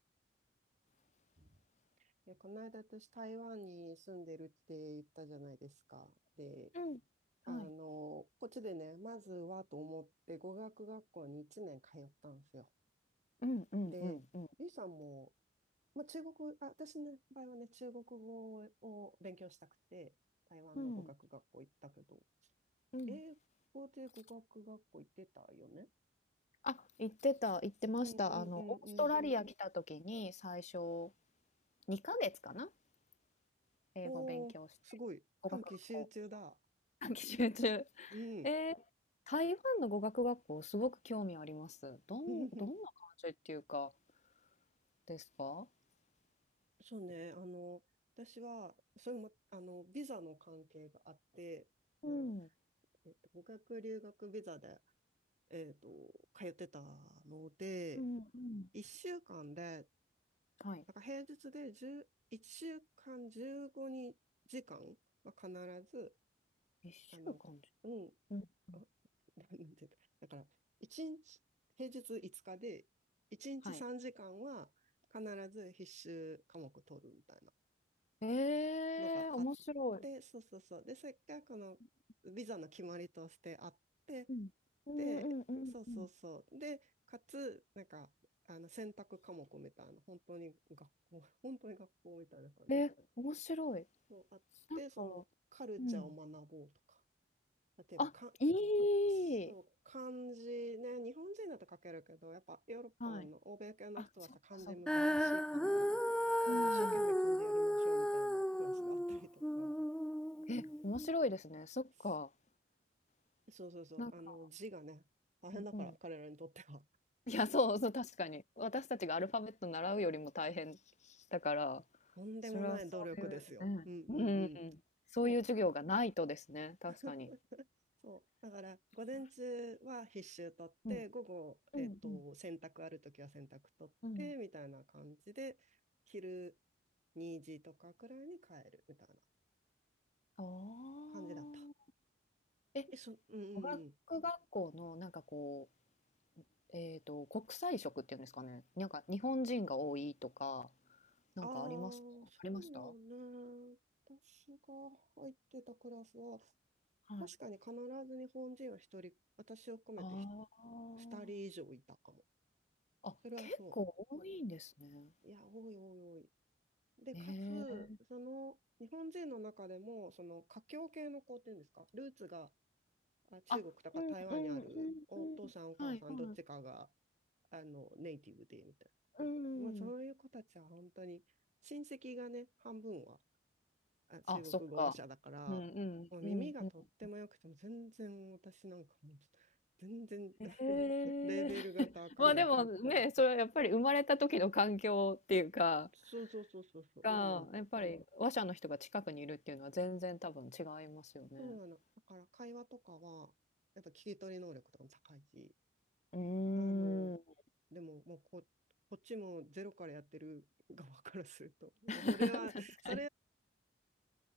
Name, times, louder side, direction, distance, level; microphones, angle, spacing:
voice 1, 2.3-6.7 7.5-12.7 13.9-14.2 14.6-15.3 15.9-20.1 20.5-22.2 23.1-23.4 23.7-25.9 28.0-29.1 34.0-34.6 34.8-35.2 35.5-36.6 38.1-38.5 42.3-42.7 46.8-47.8 48.2-51.7 52.0-52.3 53.0-54.8 55.5-58.1 58.7-59.9 60.9-64.1 64.5-65.0 65.2-66.1 67.1-67.4 67.8-68.1 68.7-68.9 69.4-69.9 70.2-70.5 70.8-71.4 71.8-72.8 73.3-74.7 75.1-77.5 79.0-79.5 80.0-81.8 82.2-83.8 84.1-84.3 85.0-85.3 85.7-88.1 88.5-92.7 94.1-94.4 94.8-95.2 95.5-97.0 97.8-98.3 99.5-105.9 106.5-109.7 113.5-115.0 115.4-116.9 122.2-124.6 125.2-125.4 126.9-127.7 128.0-135.6 136.1-136.5 137.1-139.2 141.1-141.7 142.9-143.9 151.4-153.8 154.1-156.5 157.2-159.1 159.5-160.2 160.9-162.2 163.2-163.7 165.2-166.3 167.0-172.5 173.3-176.9 177.5-178.7 179.5-181.2 181.6-183.2 184.1-185.6 186.1-189.5 189.8-190.8 191.1-192.4 196.1-197.5 201.4-201.8 202.1-203.3 203.8-205.5 206.5-207.2 207.7-208.4 208.9-213.1, right 1 dB, 40° right, 6.3 m, -49 dB
voice 2, 13.4-14.5 20.7-21.1 22.9-23.2 26.6-31.1 31.9-32.7 34.0-34.7 35.9-36.1 37.0-38.2 38.4-38.8 39.3-42.9 43.2-43.9 45.1-45.7 52.0-52.5 58.0-58.7 60.6-60.8 66.8-67.6 68.3-68.4 68.7-68.8 73.7-73.8 78.2-80.0 84.3-84.5 84.9-86.1 92.7-93.8 94.7-95.2 95.8-96.0 98.0-98.1 98.4-99.5 103.0-103.2 104.0-104.1 104.7-105.1 106.5-107.0 110.5-112.3 114.0-114.4 115.5-115.9 117.3-120.8 121.3-121.8 122.5-123.8 124.1-124.7 125.1-127.3 130.9-131.0 131.7-132.2 134.0-134.3 140.4-141.7 142.7-142.9 143.6-143.8 144.1-145.7 146.7-150.7 151.4-151.9 152.4-152.9 157.1-157.3 160.0-161.2 163.0-163.1 163.5-165.1 167.1-167.8 173.5-173.6 173.9-175.4 175.8-176.3 179.2-179.9 184.3-184.9 185.5-186.7 190.6-191.9 192.2-195.9 197.0-201.5 206.1-207.2 211.9-212.5 212.9-213.0, left 2 dB, 40° left, 1.7 m, -38 dB
Female singing, 104.9-111.1, equal, 5° left, 3.7 m, -35 dB
head